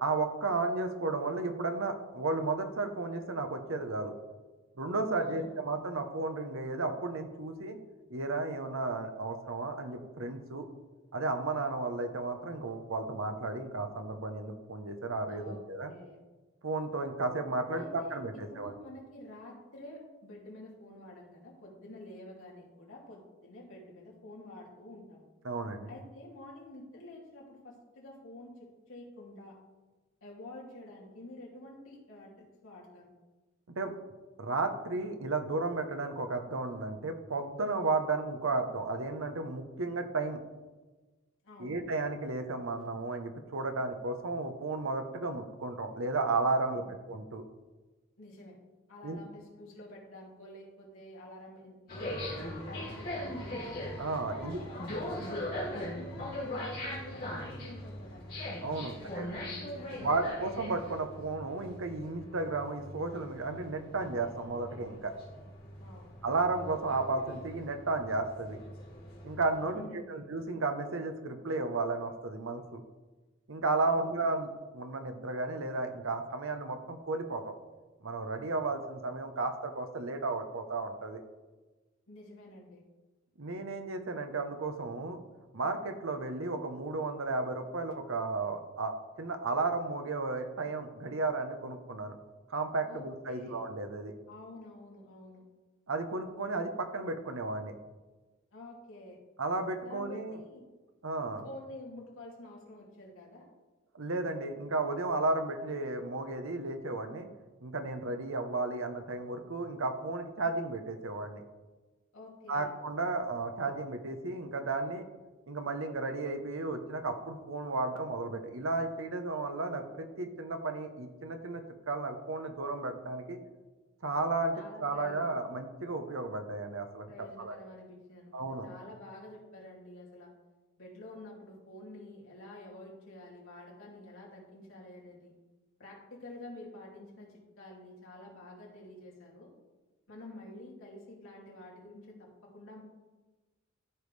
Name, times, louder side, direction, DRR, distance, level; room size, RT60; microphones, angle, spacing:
voice 1, 0.0-4.1 4.8-7.8 8.1-10.6 11.1-15.9 16.6-18.7 25.4-25.9 33.7-33.9 34.4-40.4 41.6-47.4 49.0-49.2 54.0-54.6 58.6-59.3 60.0-65.1 66.2-68.6 69.2-69.8 70.1-72.8 73.5-74.5 74.7-77.5 78.0-81.2 83.4-85.2 85.5-92.2 92.5-94.1 95.9-97.7 99.4-100.4 101.0-101.5 103.9-107.3 107.6-111.4 112.5-115.0 115.5-123.4 124.0-127.1 127.4-127.6 128.3-128.7, right 3 dB, 80° right, 6 dB, 0.9 m, -33 dB
voice 2, 5.2-5.6 15.3-16.2 17.7-18.2 18.5-25.3 25.9-29.6 30.2-33.1 41.4-41.8 46.7-47.0 48.2-48.6 48.9-53.8 54.3-58.4 58.8-60.3 65.8-66.1 69.6-70.2 73.8-74.2 82.1-82.9 92.9-93.7 94.3-95.4 98.5-99.2 99.8-100.6 101.4-103.5 112.1-112.7 124.5-125.3 127.1-130.3 130.8-135.3 135.8-139.5 140.1-142.8, left 1 dB, 85° left, -4 dB, 2.7 m, -49 dB
sound 1, 51.9-69.5, left 1 dB, 45° left, 2.8 m, -41 dB
13.5 x 5.3 x 3.3 m, 1.2 s
head